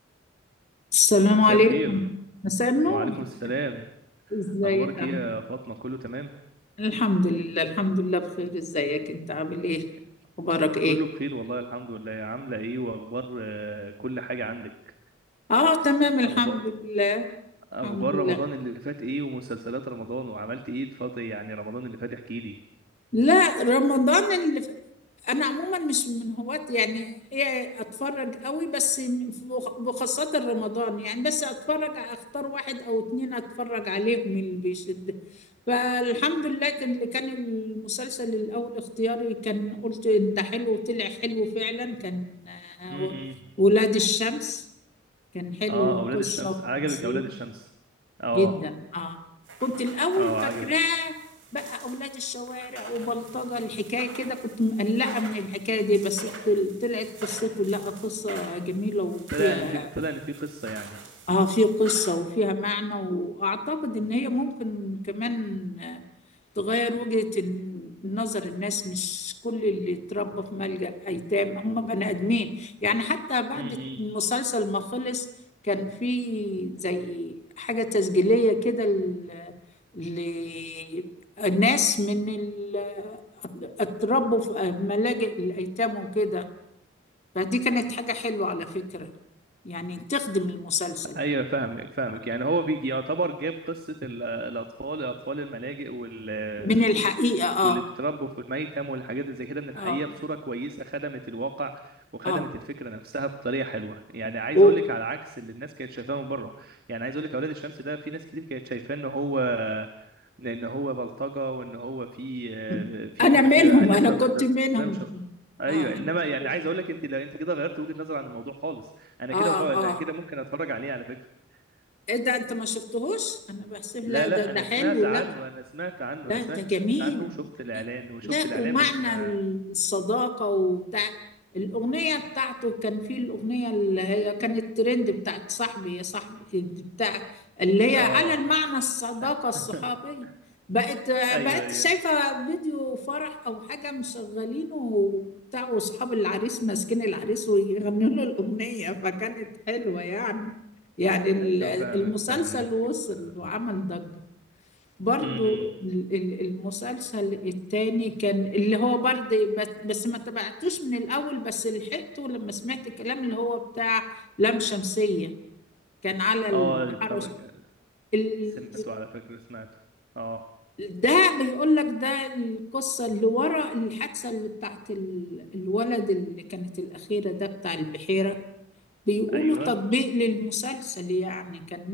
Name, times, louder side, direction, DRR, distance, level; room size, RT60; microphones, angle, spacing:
voice 1, 0.9-2.0 2.4-3.2 4.3-5.3 6.8-9.8 10.4-11.0 15.5-17.3 17.8-18.4 23.1-24.8 25.2-35.1 35.7-43.1 43.6-44.6 45.3-47.3 48.3-49.2 49.6-51.1 51.5-59.8 61.3-66.0 66.6-75.3 75.6-79.5 79.9-81.0 81.4-86.5 87.3-89.1 89.6-91.2 96.6-97.8 99.8-100.0 102.2-102.5 104.5-104.7 112.7-112.8 113.2-115.2 115.7-116.1 119.3-120.0 122.1-125.2 126.3-127.3 128.2-131.1 131.5-137.2 137.6-140.3 140.7-150.5 151.0-154.2 155.0-164.0 164.4-165.3 166.0-167.3 168.1-168.9 170.8-178.4 179.1-181.9, left 2 dB, 35° left, 8 dB, 2.2 m, -26 dB
voice 2, 1.5-2.0 2.9-3.9 4.3-4.4 4.6-6.3 10.8-14.9 16.2-16.6 17.7-22.6 42.9-43.3 45.7-47.7 48.2-48.5 50.2-50.7 59.3-61.0 73.5-74.0 91.1-96.7 97.6-102.5 102.8-110.1 110.4-114.4 114.8-115.0 115.6-121.2 124.1-126.6 127.0-127.3 127.6-129.4 137.9-138.5 139.2-139.3 139.7-139.8 140.2-140.3 141.3-141.9 151.4-152.7 153.4-153.5 155.2-155.7 166.5-167.5 168.8-169.7 170.1-170.4 179.3-179.7, right 2 dB, 50° right, 8 dB, 1.5 m, -31 dB
sound 1, 49.5-62.2, right 4 dB, 80° right, 5.9 m, -44 dB
23.0 x 21.5 x 8.7 m, 0.76 s
head